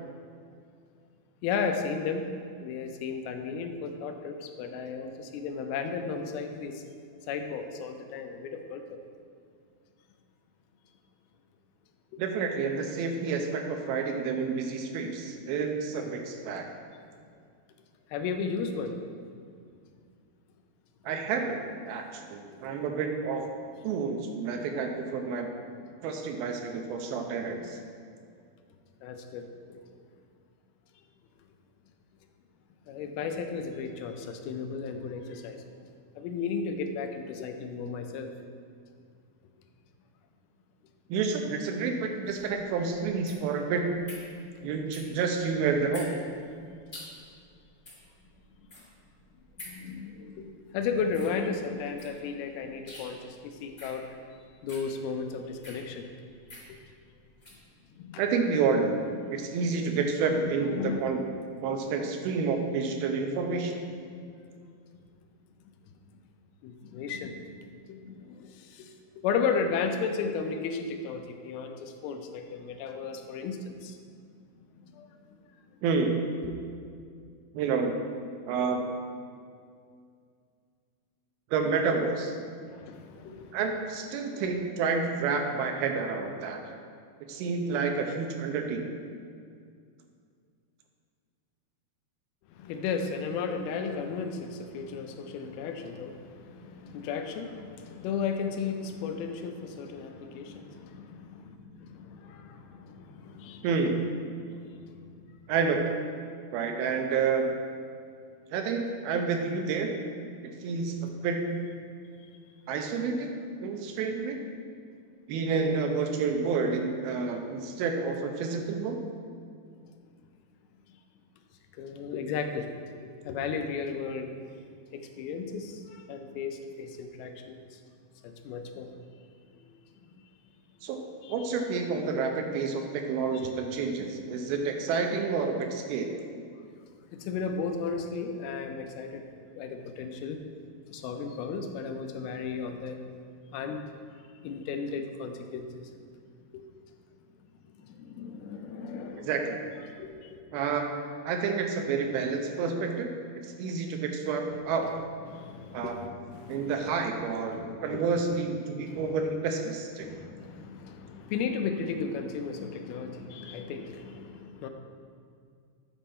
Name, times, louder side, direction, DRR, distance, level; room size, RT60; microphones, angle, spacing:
voice 1, 1.4-2.3 2.6-6.8 7.3-9.0 12.1-12.2 18.1-19.0 19.4-19.5 29.0-29.8 32.9-35.6 36.2-38.3 49.6-54.1 54.6-56.1 56.7-56.8 58.0-58.2 59.4-59.5 60.3-61.4 66.6-67.5 67.9-74.0 74.7-75.4 82.7-83.6 84.3-84.5 92.5-103.7 104.5-105.4 121.7-122.7 123.0-124.3 124.9-127.8 128.2-128.9 129.5-129.6 131.2-131.4 133.3-133.5 137.1-139.3 139.5-140.4 140.9-143.0 143.5-143.8 144.4-145.7 146.5-146.6 147.8-149.3 150.0-150.4 155.3-156.9 157.5-158.2 158.9-159.1 160.0-164.7, left 5 dB, 85° left, 6 dB, 2.5 m, -35 dB
voice 2, 12.2-16.7 21.0-23.5 23.8-25.5 26.0-27.8 41.1-44.0 44.6-46.1 58.2-59.0 59.3-61.2 61.6-63.8 75.8-76.1 77.5-77.9 78.5-78.8 81.5-82.4 83.5-86.6 87.3-88.8 103.6-104.0 105.5-105.8 106.5-107.6 108.5-109.9 110.6-111.6 112.7-113.3 113.6-114.4 115.3-119.0 130.8-131.0 131.3-136.1 149.2-149.6 150.5-150.9 151.3-153.1 153.6-154.9 155.7-156.0 156.5-160.1, right 5 dB, 85° right, 4 dB, 2.6 m, -29 dB
sound 1, 42.2-57.6, left 1 dB, 60° left, 0.5 m, -50 dB
9.0 x 4.2 x 5.3 m, 2.2 s
omnidirectional pair, 4.3 m